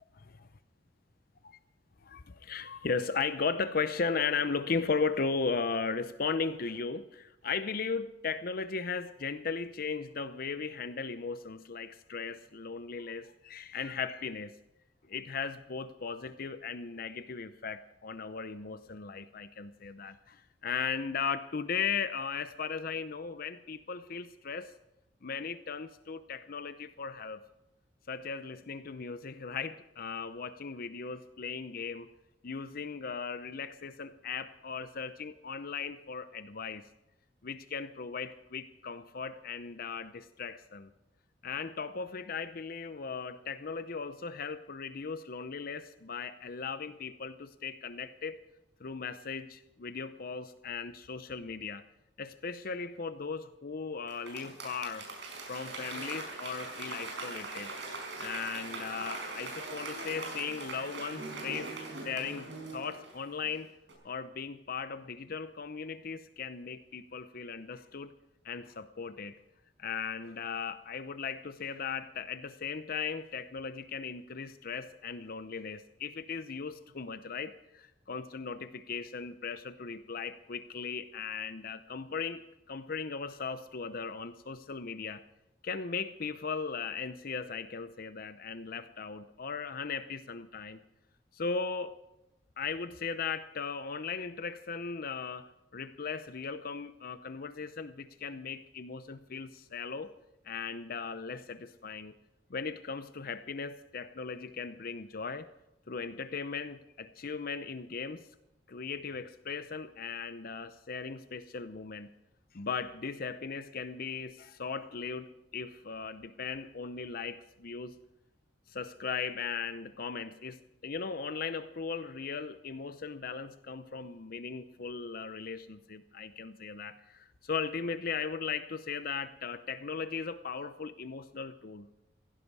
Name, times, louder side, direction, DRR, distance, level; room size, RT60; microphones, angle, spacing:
voice 1, 2.0-14.6 15.1-24.7 25.2-27.4 28.1-32.1 32.4-36.8 37.4-40.9 41.4-48.4 48.8-51.8 52.2-55.1 55.5-57.7 58.2-61.7 62.0-63.7 64.0-68.1 68.4-69.4 69.8-82.4 82.7-85.2 85.6-90.8 91.3-92.0 92.6-100.1 100.4-102.1 102.5-105.5 105.9-108.3 108.7-112.1 112.5-118.0 118.7-131.9, left 5 dB, 55° left, 12 dB, 0.7 m, -37 dB
Applause / Crowd, 54.1-63.5 63.9-64.0, right 3 dB, 75° right, 5.2 m, -41 dB
16.5 x 16.0 x 4.8 m, 0.90 s
head